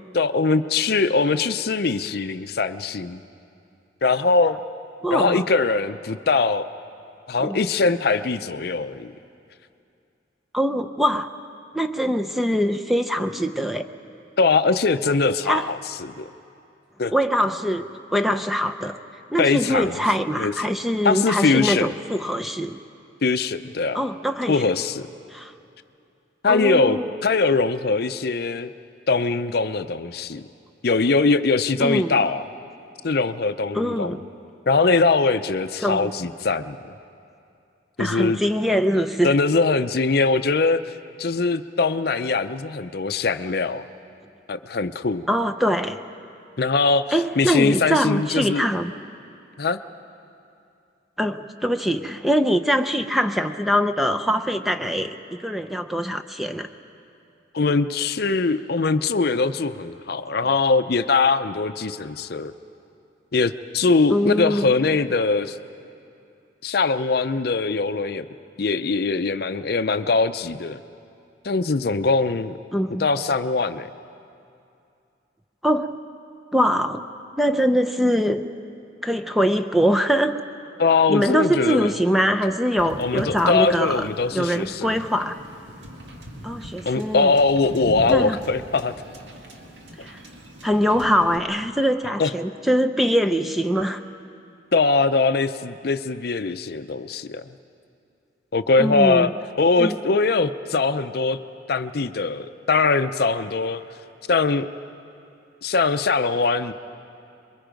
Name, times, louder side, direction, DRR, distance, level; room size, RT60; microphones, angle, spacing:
voice 1, 0.1-3.2 4.0-4.6 5.1-6.7 7.3-9.1 14.4-16.3 17.0-17.1 19.4-20.0 20.4-20.7 21.0-21.9 23.2-24.0 24.5-25.1 26.4-28.7 29.1-30.4 30.8-32.4 33.0-34.2 34.7-36.9 38.0-38.4 39.2-40.8 41.2-43.8 44.5-45.2 46.6-47.1 47.4-48.7 49.6-49.8 57.5-62.5 63.3-65.6 66.6-68.2 68.6-70.8 71.4-72.6 73.0-73.9 80.8-82.0 83.0-84.9 86.8-88.9 92.2-92.3 94.7-97.5 98.5-99.3 99.6-101.4 101.7-103.8 104.3-104.7 105.6-106.7, left 4 dB, 55° left, 11 dB, 0.6 m, -21 dB
voice 2, 5.0-5.4 7.4-7.6 10.5-11.3 11.7-13.9 15.5-15.7 17.1-19.0 19.3-22.8 23.9-24.5 25.3-25.5 26.5-27.1 31.8-32.2 33.7-34.2 35.8-36.1 38.0-39.4 45.3-46.0 47.1-48.9 51.2-56.7 64.1-64.7 72.7-73.1 75.6-76.0 76.5-77.0 77.4-78.4 79.0-80.4 81.1-85.4 86.4-87.4 88.1-88.4 90.0-90.2 90.6-94.0 98.8-99.3 99.8-100.0, equal, ahead, 8 dB, 0.5 m, -23 dB
Wind / Boat Water vehicle, 82.8-91.4, equal, 75° right, 2.0 m, -39 dB
27.5 x 22.5 x 5.2 m, 2.6 s
head